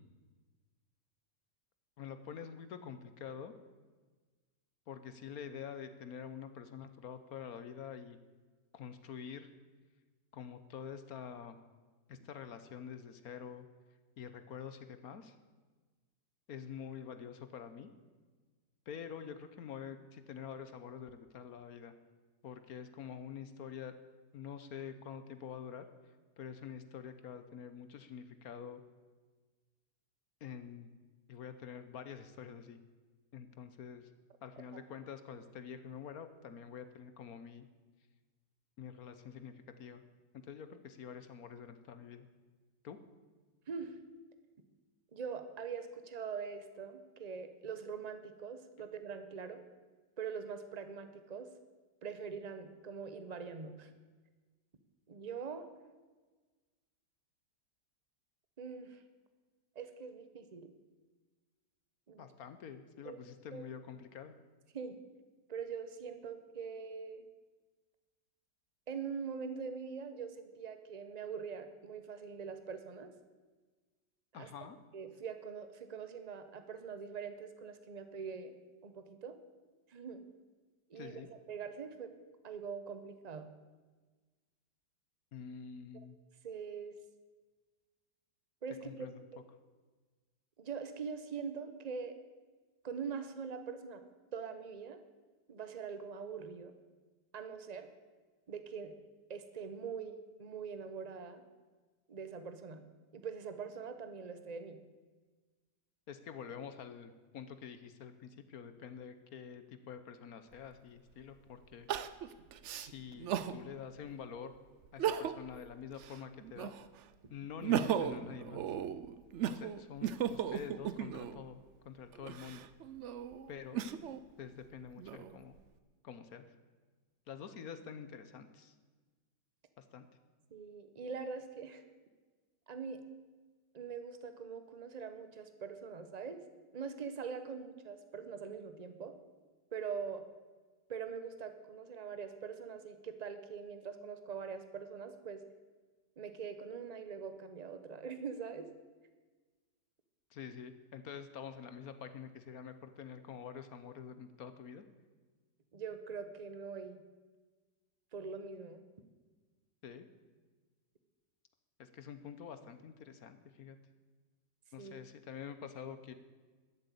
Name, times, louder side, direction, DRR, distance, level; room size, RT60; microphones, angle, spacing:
voice 1, 2.0-3.5 4.9-8.2 8.7-9.5 10.3-11.6 12.1-13.7 14.2-15.4 16.5-17.9 18.9-21.9 22.4-24.0 24.3-25.9 26.4-28.8 30.4-30.9 31.3-32.8 33.3-34.1 34.4-37.7 38.8-39.5 39.8-40.0 40.3-42.3 42.8-43.0 62.2-64.3 74.3-74.8 80.9-81.3 85.3-86.2 88.8-89.2 106.1-111.9 112.7-114.5 114.9-116.7 117.3-118.6 119.5-121.6 121.8-122.7 123.5-123.8 124.4-125.6 126.0-126.5 127.3-128.7 129.8-130.1 150.3-154.8 159.8-160.1 161.8-163.8 164.7-166.1, left 7 dB, 60° left, 10 dB, 1.2 m, -47 dB
voice 2, 43.7-44.0 45.1-49.6 50.2-51.5 52.0-53.9 55.1-55.7 58.6-59.0 59.7-60.7 62.1-62.3 63.0-63.2 63.5-63.7 64.7-65.0 65.5-67.2 68.9-73.1 74.3-74.5 74.9-78.5 78.8-79.4 79.9-80.2 80.9-82.1 82.4-83.5 86.4-86.9 88.6-89.1 89.3-89.4 90.6-92.2 92.8-94.0 94.3-95.0 95.5-96.7 97.3-97.9 98.5-98.9 99.3-100.1 100.4-101.4 102.1-102.8 103.1-104.8 117.2-117.3 130.5-131.8 132.7-133.0 133.7-136.4 136.7-139.1 139.7-140.2 140.9-145.4 146.2-148.7 155.7-157.0 158.1-158.8 164.8-164.9, right 6 dB, 30° right, 9 dB, 0.8 m, -43 dB
Crying sobbing, 110.5-110.6 111.9-113.6 114.1-114.2 114.9-115.6 115.9-117.0 117.4-121.4 122.1-124.2 124.8-125.6, right 9 dB, 75° right, 0.6 m, -36 dB
13.0 x 7.9 x 8.4 m, 1.3 s
omnidirectional pair, 1.9 m